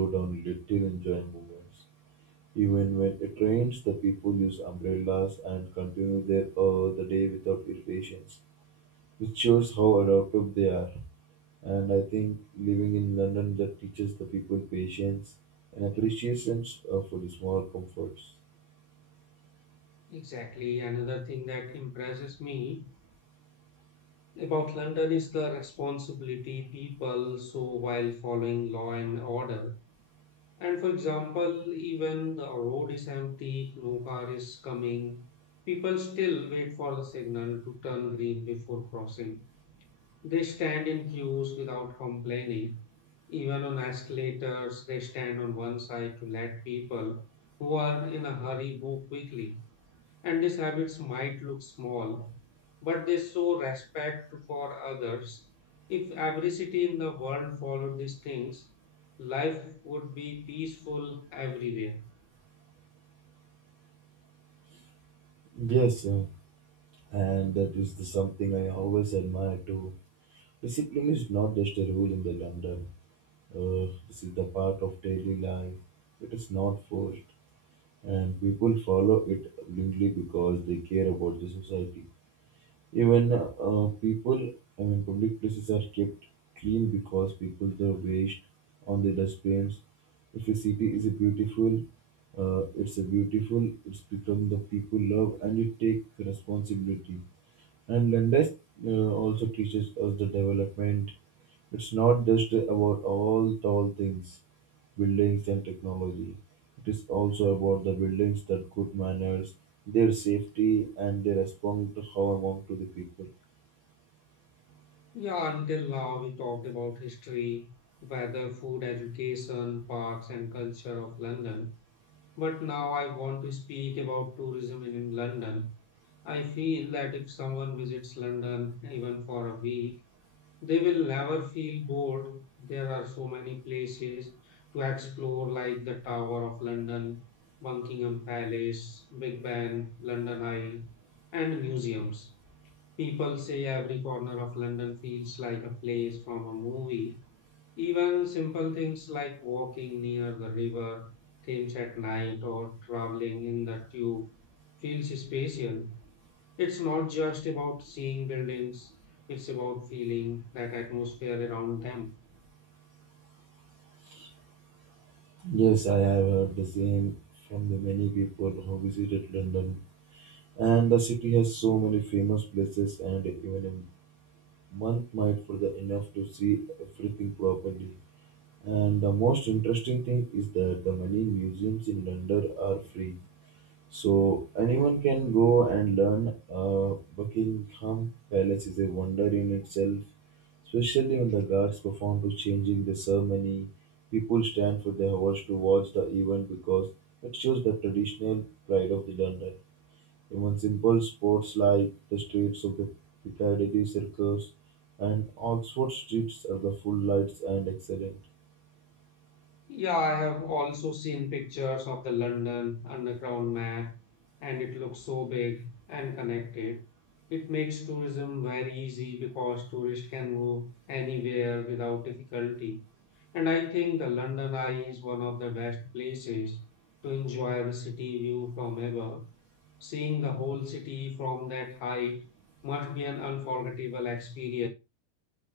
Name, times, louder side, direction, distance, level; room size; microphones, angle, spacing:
voice 1, 0.0-1.6 2.5-8.2 9.2-10.9 11.6-13.7 13.9-15.2 15.8-18.3 65.5-66.3 67.1-69.9 70.6-72.8 73.5-73.9 74.2-75.7 76.5-77.2 78.0-79.4 79.7-81.9 82.9-84.5 84.8-86.1 86.6-88.3 88.9-89.7 90.5-91.8 92.4-97.2 97.9-98.5 98.8-101.0 101.7-104.2 105.0-106.3 106.8-109.4 109.9-113.0 164.1-164.3 165.4-167.1 167.5-169.8 170.6-173.8 174.7-176.6 177.0-177.9 178.6-183.1 183.9-190.0 190.7-193.7 194.1-196.8 197.3-198.4 198.7-199.5 200.3-202.7 203.4-204.5 205.0-208.1, right 7 dB, 80° right, 1.6 m, -28 dB
voice 2, 20.1-22.8 24.4-29.7 30.6-35.3 35.7-39.4 40.2-42.8 43.3-47.2 47.6-49.6 50.2-52.3 52.8-55.4 55.9-58.7 59.2-62.0 115.1-117.6 118.0-121.7 122.4-125.7 126.3-130.0 130.6-137.2 137.6-140.9 141.3-142.3 143.0-147.1 147.8-151.1 151.4-154.3 154.8-156.0 156.6-158.9 159.3-162.1 209.7-213.9 214.4-216.8 217.3-222.8 223.3-226.6 227.0-229.3 229.8-232.3 232.6-234.7, left 6 dB, 75° left, 2.6 m, -33 dB
8.1 x 2.9 x 5.2 m
omnidirectional pair, 5.4 m